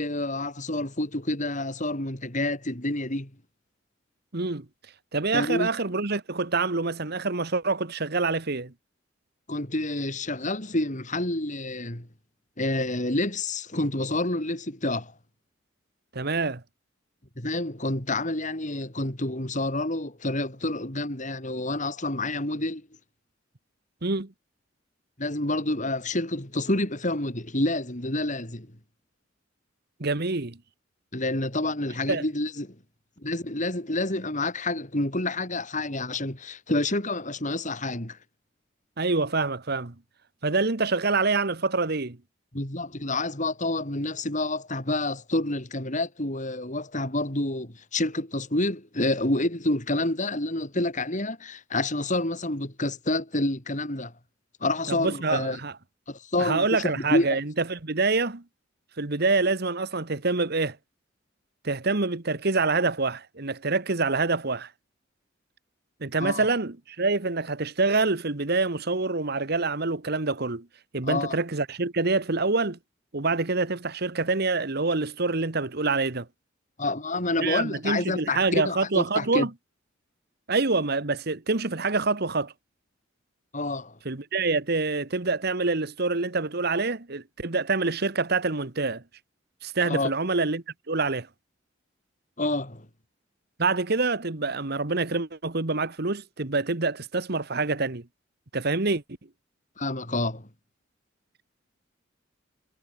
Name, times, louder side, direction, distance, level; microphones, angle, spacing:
voice 1, 0.0-3.3 5.3-5.7 9.5-12.1 12.6-15.1 17.4-22.8 25.2-28.7 31.1-32.7 33.2-38.2 42.5-54.1 54.6-55.6 56.1-57.4 66.2-66.5 71.0-71.4 76.8-79.5 83.5-83.9 89.8-90.1 92.4-92.9 99.8-100.5, left 2 dB, 40° left, 5.1 m, -28 dB
voice 2, 4.3-4.7 5.1-8.7 16.1-16.6 24.0-24.3 30.0-30.6 32.1-32.2 39.0-39.9 40.4-42.2 54.9-55.7 56.4-58.4 59.0-60.8 61.6-64.7 66.0-70.7 70.9-72.8 73.1-76.3 77.4-79.5 80.5-82.5 84.0-89.0 89.6-91.3 93.6-98.1 98.5-99.0, right 3 dB, 55° right, 1.5 m, -26 dB
head